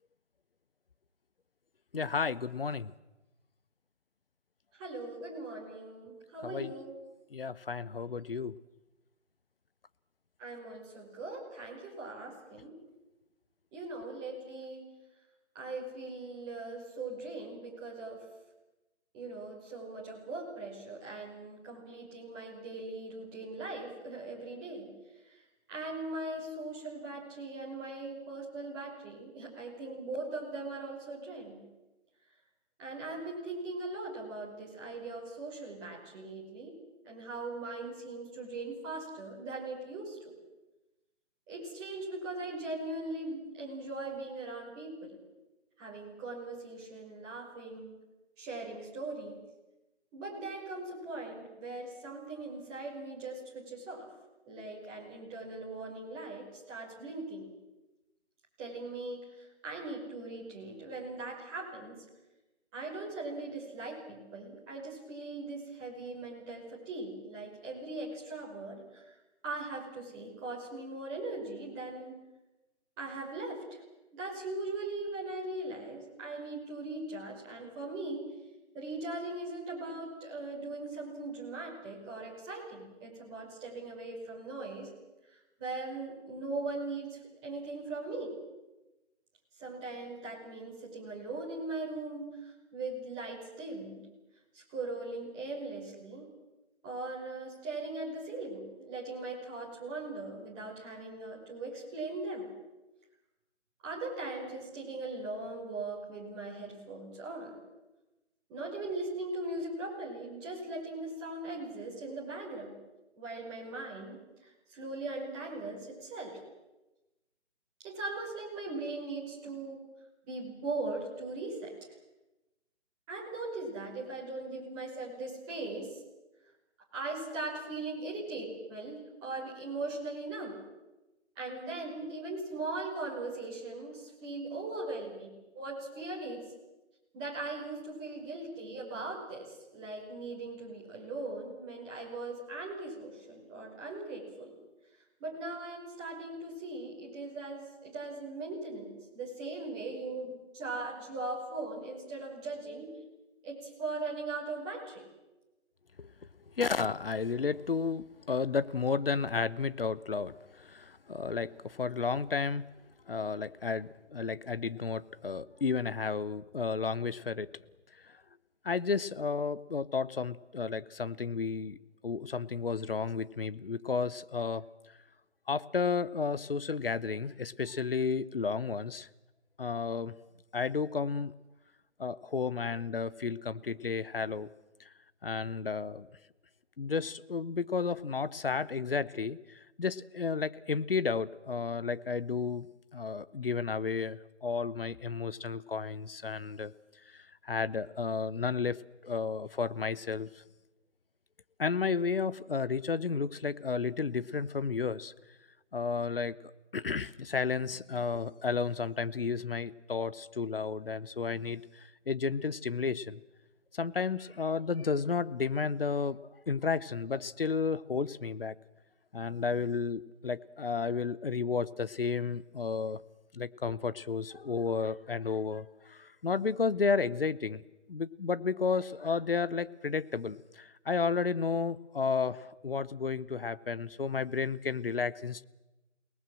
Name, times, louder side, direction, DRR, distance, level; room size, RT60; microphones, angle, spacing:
voice 1, 1.9-2.9 6.4-6.7 7.3-8.6 156.0-156.1 156.6-162.7 163.1-167.5 168.6-171.8 172.0-174.6 175.5-179.1 179.6-180.1 180.5-181.3 182.0-184.5 185.2-186.1 186.8-189.4 189.8-192.7 192.9-196.7 197.1-198.8 199.0-200.3 201.6-205.1 205.7-206.4 206.7-213.2 213.7-218.6 219.1-223.0 223.3-227.6 227.9-235.4, left 5 dB, 50° left, 17 dB, 0.9 m, -32 dB
voice 2, 4.7-6.9 10.4-12.8 13.7-14.8 15.5-18.2 19.1-24.9 25.2-25.4 25.7-31.6 32.8-36.7 37.0-40.3 41.5-45.2 45.8-47.9 48.4-49.4 50.1-54.1 54.5-57.5 58.6-62.0 62.7-69.2 69.4-72.2 73.0-73.8 74.1-78.2 78.7-84.9 85.3-88.3 89.6-94.0 94.5-96.3 96.8-102.5 103.8-107.6 108.5-112.7 113.2-116.4 117.8-119.8 120.3-121.7 123.1-126.0 126.9-130.6 131.4-136.4 137.1-144.6 145.2-152.9 153.4-155.0, right 2 dB, 10° right, -5 dB, 5.3 m, -40 dB
29.0 x 19.5 x 7.7 m, 1.0 s
figure-of-eight pair, 160°, 36 cm